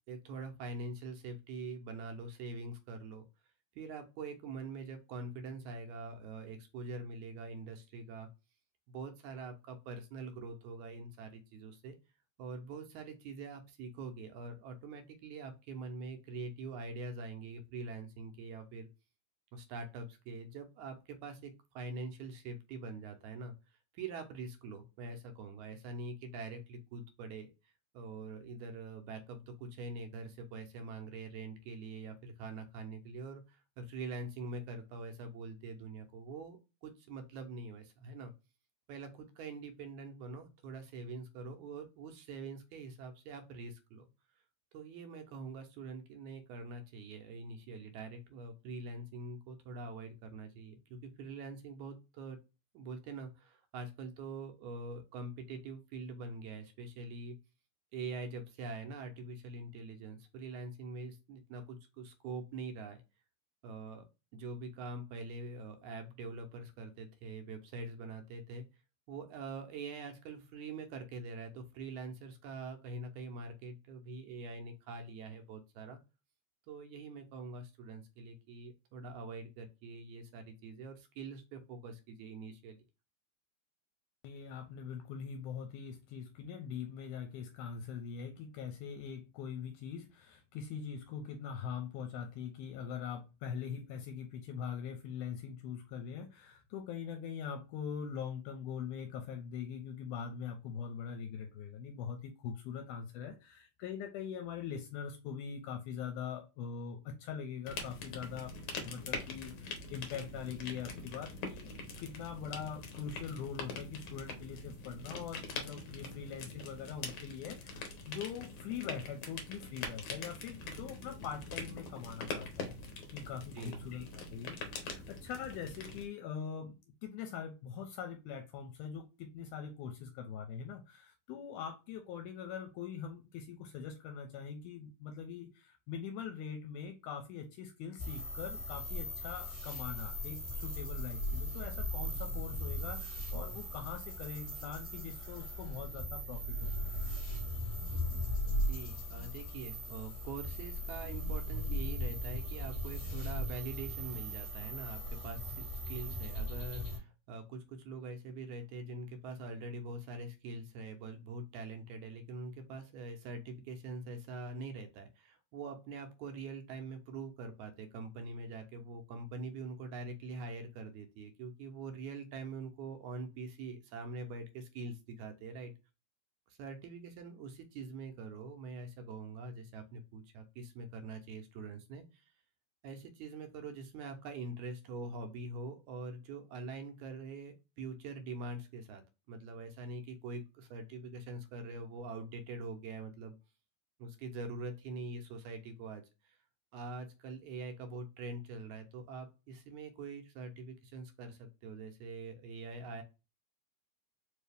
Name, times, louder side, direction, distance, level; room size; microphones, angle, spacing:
voice 1, 0.1-3.2 3.8-8.3 8.9-11.9 12.4-18.9 19.5-23.5 23.9-27.5 27.9-38.3 38.9-44.1 44.7-52.4 52.7-57.4 57.9-63.0 63.6-64.1 64.3-68.6 69.1-76.0 76.7-82.8 123.5-123.8 148.7-175.7 176.5-182.2 182.8-189.0 189.3-193.4 194.0-196.4 196.7-203.0, right 3 dB, 75° right, 1.9 m, -44 dB
voice 2, 84.2-111.7 112.0-122.8 123.1-126.8 127.0-146.7, left 7 dB, 80° left, 2.0 m, -42 dB
Wooden fire, 107.7-126.1, left 3 dB, 65° left, 1.7 m, -44 dB
sound 1, 138.0-157.0, left 1 dB, 45° left, 0.8 m, -38 dB
4.7 x 2.7 x 3.3 m
omnidirectional pair, 3.6 m